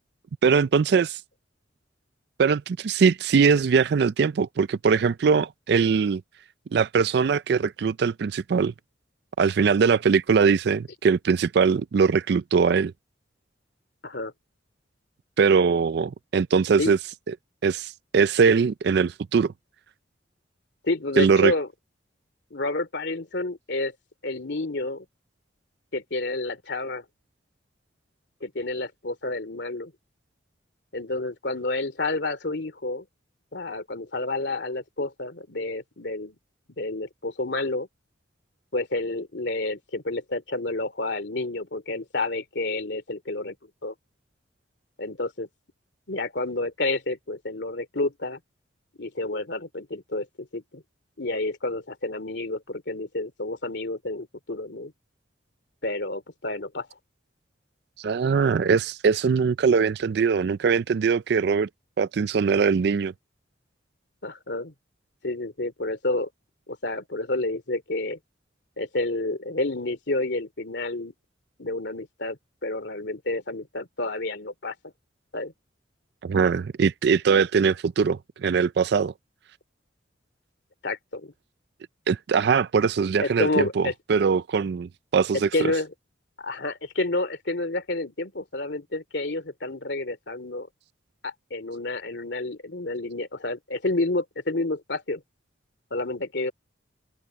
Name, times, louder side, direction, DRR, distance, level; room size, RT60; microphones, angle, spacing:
voice 1, 0.4-1.2 2.4-6.2 6.7-8.7 9.4-12.9 15.4-17.0 17.6-19.5 21.2-21.5 58.0-61.7 62.0-63.1 76.2-79.1 82.1-85.5, right 5 dB, 60° right, 0.4 m, -21 dB
voice 2, 20.8-21.7 22.5-23.9 24.2-25.0 25.9-27.1 28.4-29.9 30.9-33.1 33.5-36.4 36.8-37.9 38.7-43.9 45.0-45.5 46.1-48.4 49.0-50.8 51.2-54.9 55.8-56.9 64.2-64.7 65.2-66.3 66.7-68.2 68.8-71.1 71.6-74.8 75.3-75.5 80.8-81.3 83.2-83.9 85.5-85.9 86.4-90.7 91.2-95.2 95.9-96.5, left 2 dB, 65° left, 2.6 m, -29 dB
open air
head